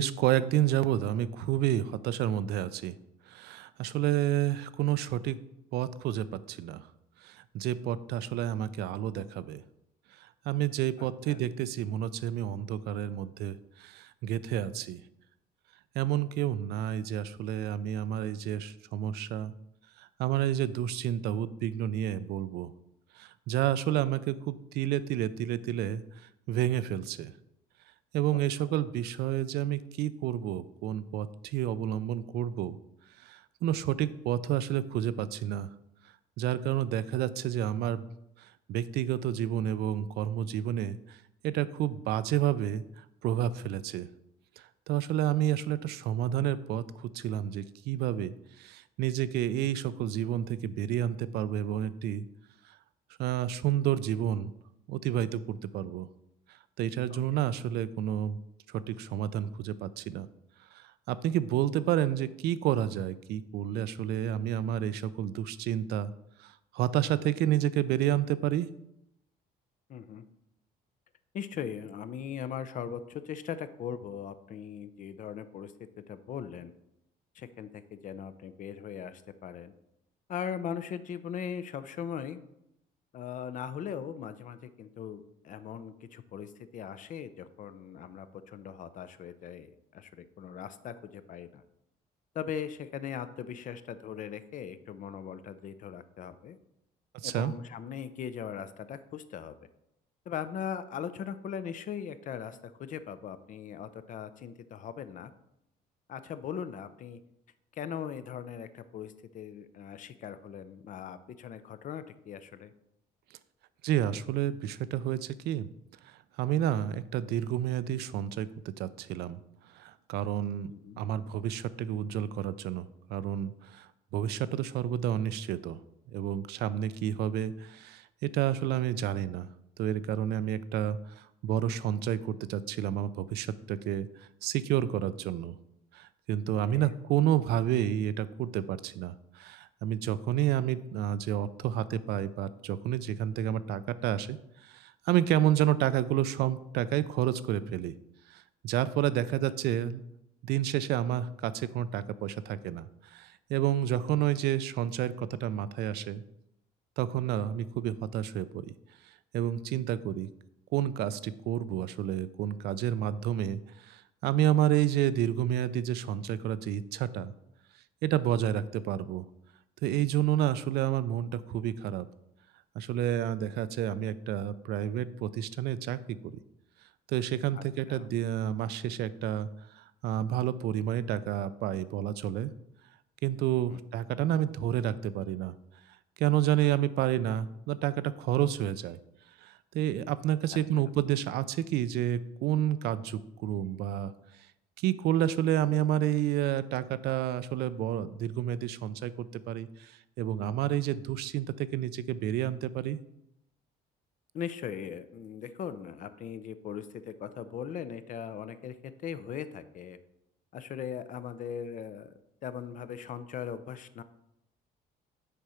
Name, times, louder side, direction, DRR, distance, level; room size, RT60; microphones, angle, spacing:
voice 1, 0.0-3.0 3.3-5.4 5.7-6.9 7.2-9.6 10.2-15.0 16.0-19.5 20.0-22.7 23.2-26.0 26.5-27.3 28.1-32.8 33.2-35.7 36.4-38.1 38.4-41.2 41.4-44.1 44.6-52.2 53.2-54.5 54.9-56.1 56.8-58.4 58.7-60.3 60.7-66.1 66.4-68.7 97.1-97.5 113.8-115.7 116.0-116.1 116.4-118.5 118.8-119.4 119.8-120.7 121.0-125.8 126.1-129.5 129.8-134.1 134.4-135.6 135.9-144.4 144.6-148.0 148.3-150.0 150.4-156.2 157.0-158.7 159.3-160.3 160.7-167.3 168.0-169.3 169.8-172.1 172.8-176.3 177.1-179.5 179.7-182.5 183.2-185.5 186.2-189.0 189.4-194.1 194.8-203.0, right 11 dB, 75° right, 16 dB, 0.4 m, -30 dB
voice 2, 11.0-11.4 28.7-28.8 57.1-57.5 69.9-70.2 71.3-76.7 77.3-79.7 80.3-82.4 83.1-91.6 92.3-96.6 97.2-99.5 100.3-105.3 106.1-107.2 107.7-112.7 120.7-121.0 136.7-136.9 177.5-178.1 183.7-183.8 190.5-190.9 204.3-208.8 209.0-210.0 210.5-212.1 212.4-214.0, left 8 dB, 50° left, 13 dB, 0.5 m, -39 dB
6.7 x 4.3 x 4.9 m, 0.80 s
cardioid pair, 110°, 17 cm